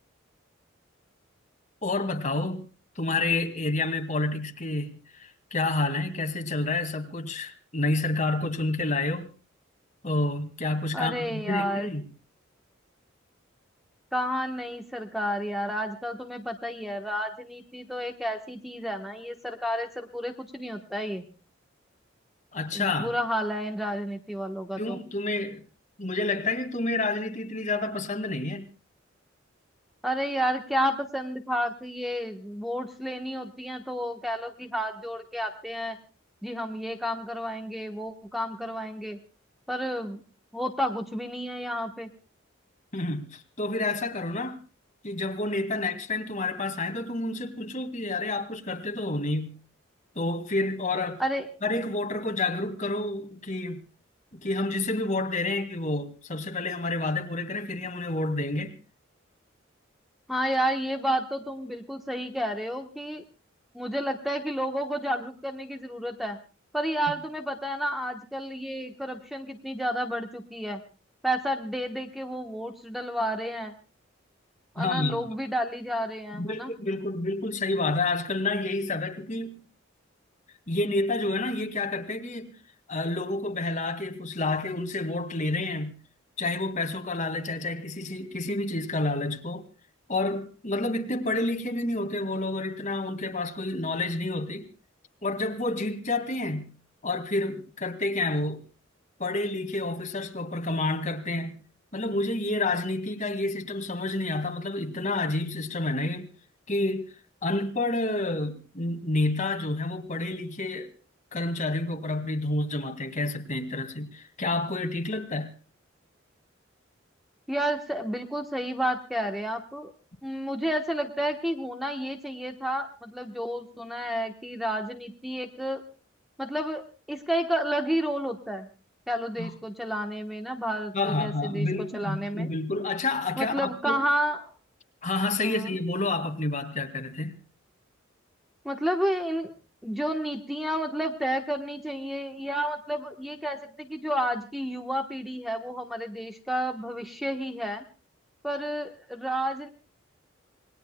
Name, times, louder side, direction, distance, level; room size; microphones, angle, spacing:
voice 1, 1.8-2.6 3.0-9.3 10.0-12.0 22.5-23.2 24.8-25.6 26.0-28.7 42.9-44.6 45.0-49.6 50.2-51.2 51.6-53.8 54.3-58.8 74.8-75.2 76.3-79.6 80.7-82.5 82.9-86.0 86.4-89.7 90.1-94.7 95.2-96.7 97.0-98.6 99.2-101.6 101.9-106.3 106.7-107.1 107.4-110.9 111.3-115.5 129.4-129.5 130.9-134.0 135.0-137.4, left 2 dB, 40° left, 2.2 m, -29 dB
voice 2, 10.9-11.9 14.1-21.3 22.7-25.0 30.0-36.0 36.4-39.2 39.7-40.2 40.5-42.1 51.2-51.5 60.3-63.2 63.7-66.4 66.7-70.8 71.2-73.7 74.7-76.7 117.5-119.9 120.2-125.8 126.4-128.7 129.1-132.5 133.4-134.5 135.4-135.8 138.6-139.5 139.8-147.8 148.4-149.7, equal, ahead, 1.2 m, -31 dB
27.5 x 20.5 x 2.3 m
head